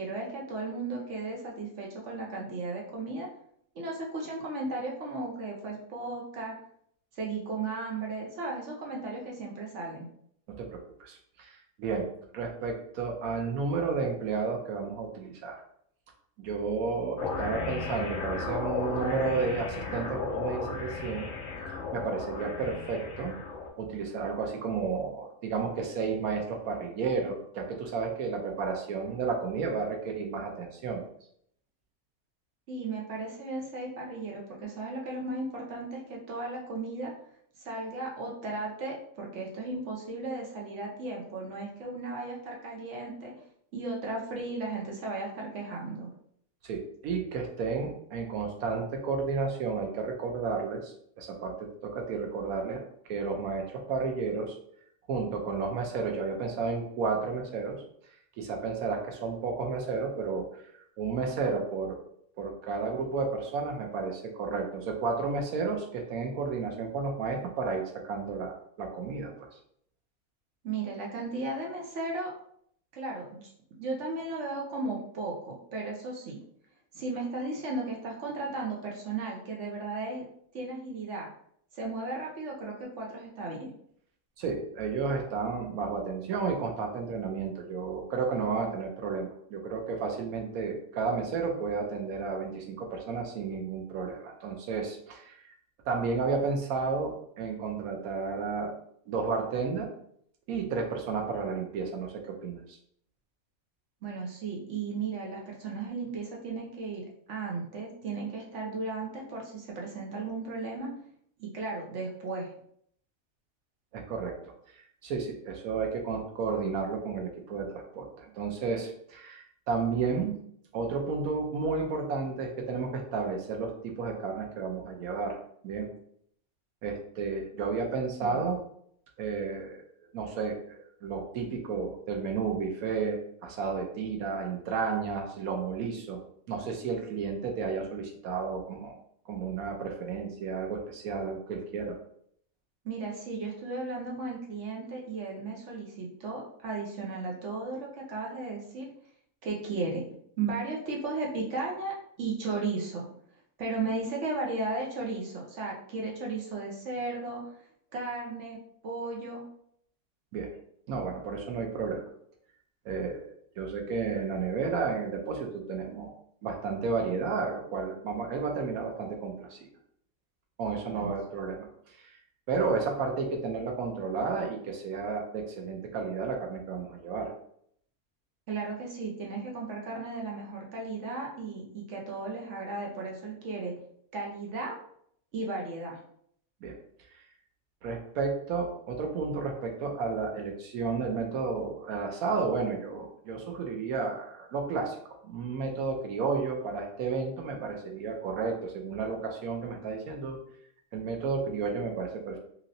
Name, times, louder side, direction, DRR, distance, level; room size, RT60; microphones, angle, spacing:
voice 1, 0.0-3.3 3.8-6.5 7.1-10.1 32.7-37.1 37.6-43.3 43.7-46.1 70.6-72.3 72.9-76.4 76.9-80.3 80.5-81.3 81.8-83.7 104.0-110.9 111.4-112.5 128.2-128.5 142.8-148.9 149.4-150.0 150.4-151.9 152.2-153.1 153.6-157.4 157.9-158.6 158.8-159.4 170.9-171.1 178.5-183.7 184.1-184.8 185.3-186.0, right 3 dB, 60° right, -1 dB, 1.0 m, -35 dB
voice 2, 10.6-12.1 12.3-15.6 16.4-21.3 21.9-23.4 23.8-31.0 46.6-52.8 53.1-54.5 55.1-57.8 58.4-60.5 61.0-62.0 62.4-69.5 84.4-95.5 95.9-98.7 99.1-99.9 100.5-102.6 113.9-114.3 115.0-120.4 120.7-125.4 125.6-125.9 126.8-128.6 129.2-129.8 130.1-136.2 136.5-139.0 139.3-142.0 160.3-160.5 160.9-162.0 162.8-163.3 163.6-166.1 166.4-169.7 170.6-172.2 172.5-177.3 186.6-186.7 187.8-200.4 200.9-202.4, right 5 dB, 90° right, 2 dB, 1.1 m, -32 dB
sound 1, 17.2-23.7, left 4 dB, 65° left, 0.9 m, -35 dB
3.0 x 2.8 x 2.6 m, 0.66 s
omnidirectional pair, 1.5 m